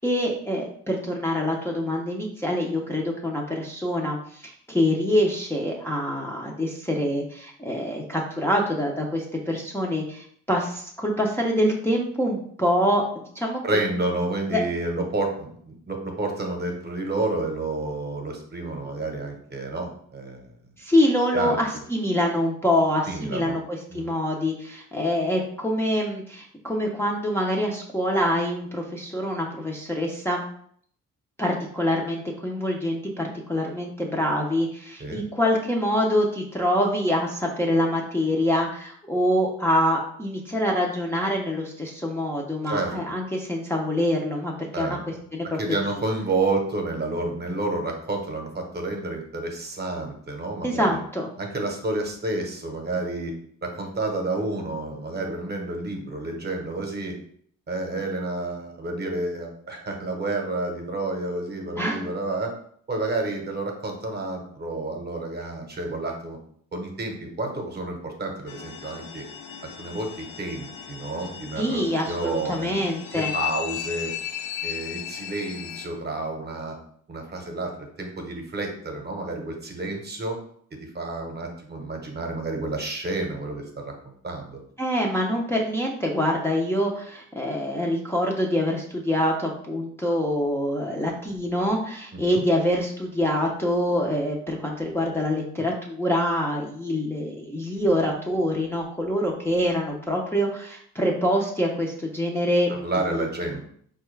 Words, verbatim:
E, ehm, per tornare alla tua domanda iniziale, io credo che una persona che riesce a ad essere, ehm, catturato da da queste persone, pass col passare del tempo un po' diciamo che Prendono, eh quindi lo por mhmm, lo lo portano dentro di loro e lo lo esprimono magari anche, no, ehm, sì, lo agli lo altri. assimilano un po', assimilano Assimilano. questi Mh. modi. È è come mhmm, come quando magari a scuola hai un professore o una professoressa particolarmente coinvolgenti, particolarmente bravi, Sì, in qualche modo ti trovi a sapere la materia o a iniziare a ragionare nello stesso modo, ma, ehm, certo, anche senza volerlo, ma perché è una certo, questione perché ti proprio hanno di coinvolto nella loro nel loro racconto, l'hanno fatto rendere interessante, no, magari esatto, anche la storia stesso, magari raccontata da uno, magari prendendo il libro, leggendo così, e Elena per dire la guerra di Troia così, eh, poi magari te lo racconta un altro, allora ga cioè con l'atto con i tempi, quanto sono importanti per esempio anche alcune volte i tempi, no, di sì, narrazione, le assolutamente. pause, ehm, il silenzio tra una una frase e l'altra, il tempo di riflettere, no, magari quel silenzio che ti fa un attimo immaginare magari quella scena, quello che sta raccontando. Eh, ma non per niente guarda io, ehm, ricordo di aver studiato appunto eh, latino e Mh-mh. di aver studiato, ehm, per quanto riguarda la letteratura, il gli oratori, no, coloro che erano proprio preposti a questo genere Parlare alla di gente.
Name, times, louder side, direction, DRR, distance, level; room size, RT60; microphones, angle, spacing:
voice 1, 0.0-13.0 13.3-13.6 14.5-14.6 20.8-30.4 31.4-45.0 45.3-45.6 50.6-51.3 61.8-62.0 71.6-73.3 84.8-102.7 103.1-103.3, equal, 10° left, -2 dB, 0.5 m, -25 dB
voice 2, 13.6-20.5 21.3-21.6 23.1-23.6 23.9-24.1 35.0-35.2 42.7-42.9 44.7-45.0 45.5-51.0 51.4-53.3 53.6-57.1 57.7-62.5 62.9-66.4 66.7-69.2 69.8-71.8 72.1-72.8 73.1-74.1 74.6-76.8 77.1-80.4 80.8-83.9 84.2-84.6 92.3-92.5 102.7-103.6, right 2 dB, 35° right, 2 dB, 0.9 m, -30 dB
sound 1, 68.5-75.9, left 10 dB, 75° left, 0.5 m, -36 dB
4.1 x 2.3 x 3.1 m, 0.62 s
cardioid pair, 90°, 30 cm